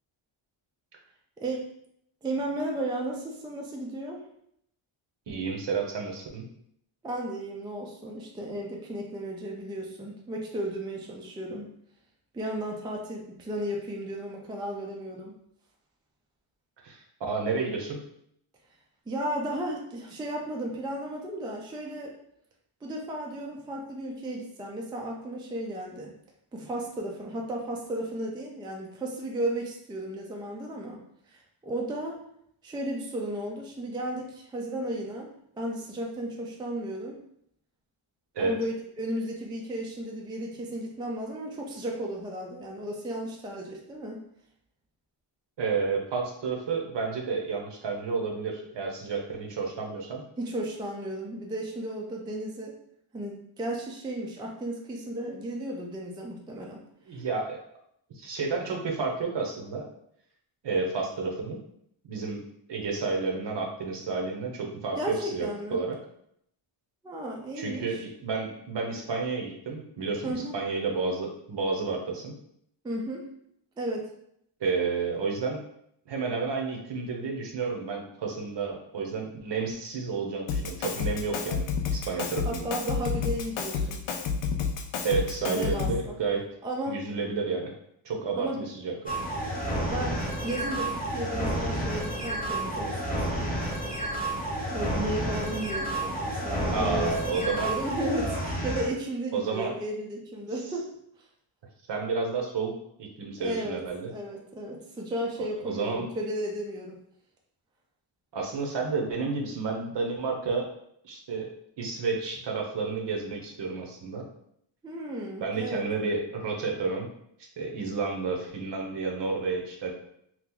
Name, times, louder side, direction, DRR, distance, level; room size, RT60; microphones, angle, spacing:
voice 1, 2.2-4.2 7.0-11.7 12.3-15.4 19.1-22.1 22.8-26.1 26.5-31.0 31.3-32.2 32.6-35.3 35.6-37.2 38.4-44.2 50.4-52.7 53.1-56.8 57.1-57.2 65.0-65.8 67.0-68.0 70.2-70.6 72.8-73.3 73.8-74.1 82.5-84.0 85.4-86.1 86.6-87.0 88.4-88.6 89.9-93.5 94.7-100.9 103.4-103.8 104.1-107.0 114.8-115.8, right 1 dB, 10° right, 0 dB, 0.3 m, -34 dB
voice 2, 5.3-6.5 16.8-18.0 38.3-38.6 45.6-50.2 57.1-57.6 58.2-59.9 60.6-61.6 62.1-62.4 62.7-66.0 67.5-72.3 74.6-75.6 76.1-82.7 85.0-86.4 86.9-87.7 88.0-88.9 96.7-97.7 99.3-99.7 101.9-104.1 105.6-106.1 108.3-110.7 111.0-111.5 111.8-114.3 115.4-117.1 117.6-119.9, right 4 dB, 55° right, 1 dB, 0.8 m, -31 dB
Drum kit, 80.5-86.1, left 5 dB, 85° left, 0.6 m, -30 dB
sound 1, 89.0-98.9, right 1 dB, 15° left, 1.0 m, -30 dB
2.9 x 2.4 x 3.7 m, 0.72 s
wide cardioid pair, 135°, 50 cm